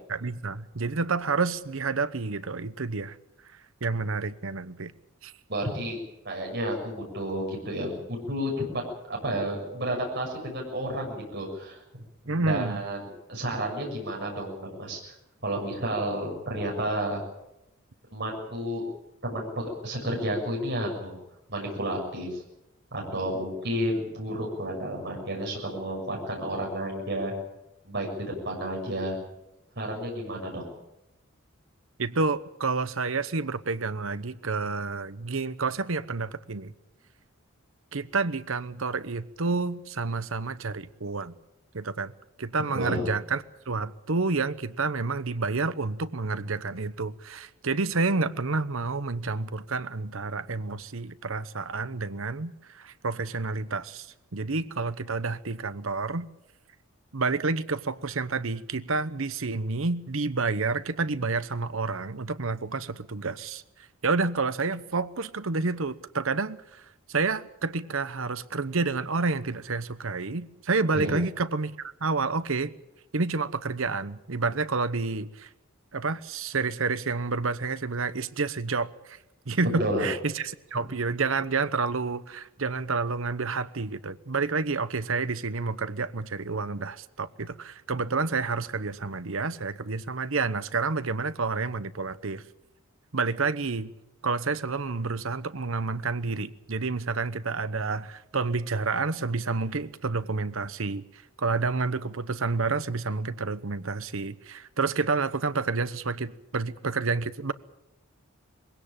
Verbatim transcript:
nggak bisa. Jadi tetap harus dihadapi gitu. Itu dia yang menariknya nanti. Berarti kayaknya aku butuh gitu ya, butuh cepat apa ya, beradaptasi dengan orang gitu. Mhm. Dan sarannya gimana dong, Mas? Kalau misal ternyata temanku, teman pe- sekerjaku ini anu manipulatif atau mungkin buruk lah dalam artiannya suka memanfaatkan orang aja, baik di depan aja. Sarannya gimana dong? Itu kalau saya sih berpegang lagi ke gini. Kalau saya punya pendapat gini, kita di kantor itu sama-sama cari uang, gitu kan? Kita Betul. mengerjakan sesuatu yang kita memang dibayar untuk mengerjakan itu. Jadi saya nggak pernah mau mencampurkan antara emosi, perasaan dengan profesionalitas. Jadi kalau kita udah di kantor, balik lagi ke fokus yang tadi, kita di sini dibayar, kita dibayar sama orang untuk melakukan suatu tugas. Ya udah, kalau saya fokus ke tugas itu, terkadang saya ketika harus kerja dengan orang yang tidak saya sukai, saya balik lagi Iya. ke pemikiran awal. Oke, ini cuma pekerjaan. Ibaratnya kalau di apa seri-series yang berbahasa Inggris saya bilang it's just a job gitu. Betul. It's just a job gitu. Jangan jangan terlalu jangan terlalu ngambil hati gitu. Balik lagi, oke saya di sini mau kerja, mau cari uang, udah stop gitu. Kebetulan saya harus kerja sama dia, saya kerja sama dia. Nah, sekarang bagaimana kalau orangnya manipulatif? Balik lagi, kalau saya selalu berusaha untuk mengamankan diri. Jadi misalkan kita ada pembicaraan sebisa mungkin itu terdokumentasi. Kalau ada mengambil keputusan bareng sebisa mungkin terdokumentasi. Terus kita melakukan pekerjaan sesuai kit- per- pekerjaan kita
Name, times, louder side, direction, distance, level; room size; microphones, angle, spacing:
voice 1, 0.1-3.2 3.8-4.9 5.2-5.3 12.3-12.8 32.0-36.7 37.9-41.3 41.7-42.1 42.4-56.3 57.1-63.6 64.0-72.7 73.1-75.5 75.9-79.2 79.5-92.4 93.1-93.9 94.2-107.5, right 4 dB, 65° right, 0.9 m, -29 dB
voice 2, 5.5-6.0 6.2-15.1 15.4-17.2 18.1-18.8 19.2-21.1 21.5-22.4 22.9-27.3 27.9-29.2 29.8-30.7 42.7-43.0 70.9-71.1 79.8-80.1, right 1 dB, 50° right, 7.0 m, -31 dB
22.0 x 17.0 x 8.9 m
head